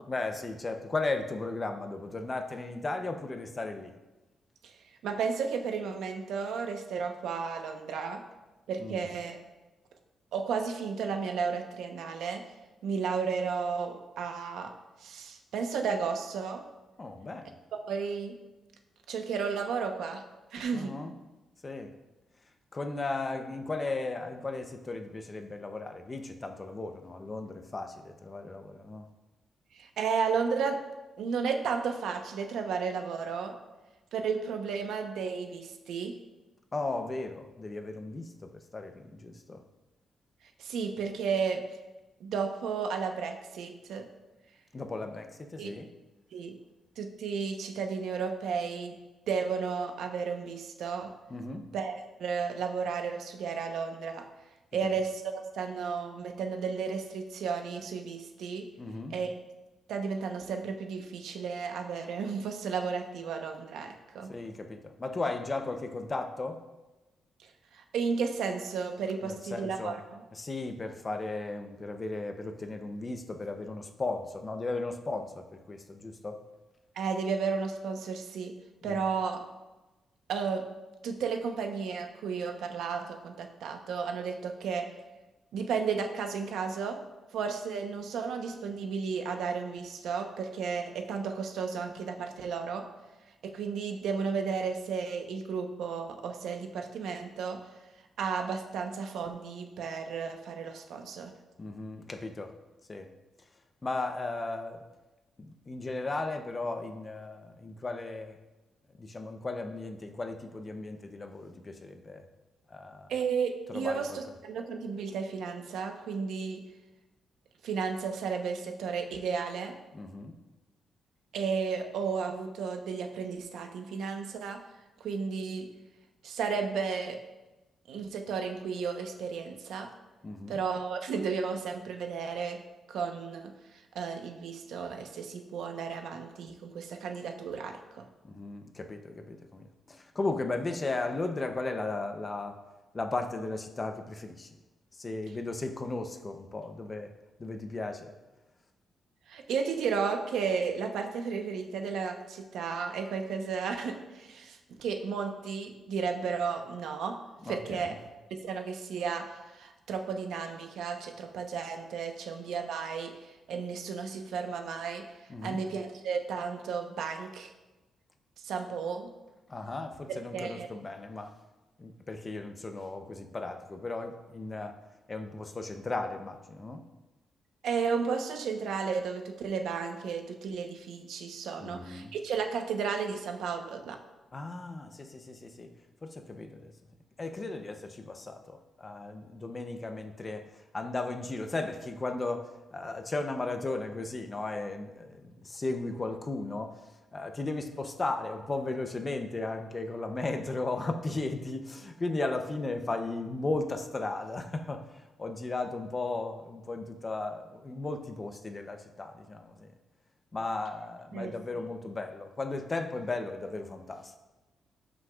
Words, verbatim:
Beh sì, certo. Qual è il tuo programma dopo? Tornartene in Italia oppure restare lì? Ma penso che per il momento resterò qua a Londra Mm. perché ho quasi finito la mia laurea triennale, mi laureerò a, penso ad agosto Oh, e bene. poi cercherò il lavoro qua. Mhm, sì. Con, eh, in quale, in quale settore ti piacerebbe lavorare? Lì c'è tanto lavoro, no? A Londra è facile trovare lavoro, no? E a Londra non è tanto facile trovare lavoro per il problema dei visti. Oh, vero, devi avere un visto per stare lì, giusto? Sì, perché dopo alla Brexit, Dopo la Brexit, sì, sì. sì, tutti i cittadini europei devono avere un visto Mhm. per lavorare o studiare a Londra e Mhm. adesso stanno mettendo delle restrizioni sui visti Mhm. e sta diventando sempre più difficile avere un posto lavorativo a Londra, ecco. Sì, capito. Ma tu hai già qualche contatto? In che senso per i Nel posti di senso, lavoro? sì, per fare, per avere, per ottenere un visto, per avere uno sponsor, no? Devi avere uno sponsor per questo, giusto? Eh, devi avere uno sponsor, sì, Mm. però eh, tutte le compagnie a cui ho parlato, ho contattato, hanno detto che dipende da caso in caso, forse non sono disponibili a dare un visto perché è tanto costoso anche da parte loro e quindi devono vedere se il gruppo o se il dipartimento ha abbastanza fondi per fare lo sponsor. Mhm, capito, sì. Ma eh, in generale però in, eh, in quale, diciamo, in quale ambiente, in quale tipo di ambiente di lavoro ti piacerebbe eh, E io trovare sto qualcosa? studiando contabilità e finanza, quindi finanza sarebbe il settore ideale Mhm. e ho avuto degli apprendistati in finanza, quindi sarebbe un settore in cui io ho esperienza, Mhm. però dobbiamo sempre vedere con eh, il visto e se si può andare avanti con questa candidatura, ecco. Mhm, capito, capito, capito. Comunque, ma invece a Londra qual è la, la- la parte della città che preferisci? Se vedo se conosco un po' dove, dove ti piace. Io ti dirò che la parte preferita della città è qualcosa che molti direbbero no, Ok. perché pensano che sia troppo dinamica, c'è troppa gente, c'è un via vai e nessuno si ferma mai. A me Mhm. piace tanto Bank, San Paul, Ah, forse non conosco perché bene, ma perché io non sono così pratico, però in- è un posto centrale, immagino, no? è un posto centrale dove tutte le banche, tutti gli edifici sono e Mhm. c'è la cattedrale di San Paolo là. Ah, sì, sì, sì, sì, sì, forse ho capito adesso, sì. Eh, credo di esserci passato eh, domenica mentre andavo in giro, sai perché quando eh, c'è una maratona così, no, e eh, segui qualcuno, eh, ti devi spostare un po' velocemente anche con la metro, a piedi, quindi alla fine fai molta strada. Ho girato un po', un po' in tutta, in molti posti della città, diciamo, sì. Ma, ma è Eh davvero sì. molto bello. Quando il tempo è bello è davvero fantastico.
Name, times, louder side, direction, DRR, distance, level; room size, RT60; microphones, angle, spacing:
voice 1, 0.1-3.9 8.8-9.1 17.0-17.5 20.7-21.1 21.6-21.9 22.7-29.1 36.7-39.6 44.7-45.9 51.3-51.7 58.8-59.2 64.3-66.6 69.2-70.0 70.3-76.4 78.8-79.0 101.6-102.6 102.9-103.1 103.8-104.8 105.4-108.4 109.0-112.3 112.7-113.1 113.7-114.2 119.9-120.4 130.2-130.6 138.2-142.6 142.9-144.5 145.0-147.1 147.4-148.1 157.5-158.0 165.3-165.6 169.5-171.3 171.8-174.8 175.1-176.8 181.6-182.1 184.3-185.7 186.0-186.7 187.2-190.5 190.7-196.8 197.1-209.7 210.3-214.2, left 3 dB, 20° left, 6 dB, 0.6 m, -36 dB
voice 2, 5.0-8.2 8.7-9.4 10.3-12.4 12.8-14.7 15.0-16.6 17.9-18.4 19.1-20.2 20.5-20.9 29.7-30.8 31.2-33.5 34.1-36.2 40.6-41.6 42.2-44.0 45.6-45.7 46.3-46.6 47.0-49.0 49.3-51.1 51.7-54.2 54.7-58.7 59.1-59.4 59.9-64.3 67.7-70.0 77.0-78.5 78.8-79.4 80.3-80.6 81.0-84.9 85.5-87.0 87.3-92.9 93.4-97.6 98.2-101.3 113.1-116.6 117.6-119.7 121.3-124.6 125.0-125.7 126.2-127.2 127.9-129.9 130.5-132.6 132.9-133.5 133.9-138.0 149.3-157.2 157.4-157.9 158.3-165.0 165.4-167.5 168.4-169.1 170.1-170.7 177.6-184.0 211.1-211.3, right 5 dB, 90° right, 5 dB, 0.8 m, -33 dB
12.5 x 6.1 x 2.3 m, 1.1 s
cardioid pair, 155°, 0 cm